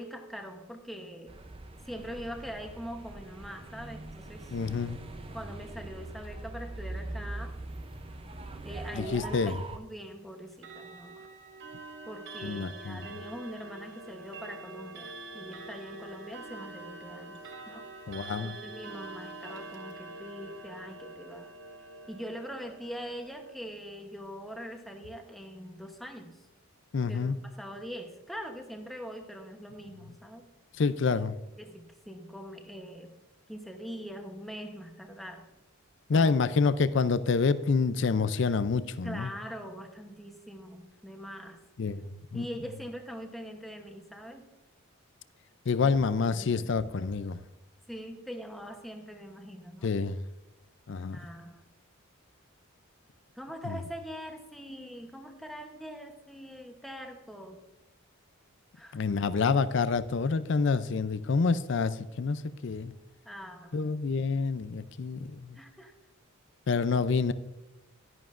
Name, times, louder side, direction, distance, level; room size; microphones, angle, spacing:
voice 1, 0.0-1.4 1.9-4.6 5.3-7.5 8.6-11.3 12.1-17.4 17.7-18.1 18.4-21.5 22.1-26.4 27.1-30.4 31.6-33.2 33.5-35.5 36.1-36.3 39.0-41.6 42.3-44.5 46.3-46.7 47.9-49.9 51.1-51.7 53.4-57.6 58.8-59.1 63.2-64.0 65.5-65.9, equal, ahead, 0.9 m, -43 dB
sound 1, 1.3-9.8, right 2 dB, 25° right, 0.6 m, -42 dB
voice 2, 4.5-5.0 8.9-9.6 12.4-13.1 18.1-18.5 26.9-27.4 30.8-31.3 36.1-39.3 41.8-42.0 42.3-42.4 45.7-47.4 49.8-50.2 50.9-51.2 53.6-53.8 58.9-62.9 63.7-65.6 66.7-67.3, left 4 dB, 55° left, 0.4 m, -27 dB
Clock, 10.5-23.6, right 2 dB, 55° right, 1.0 m, -45 dB
11.5 x 10.5 x 2.5 m
head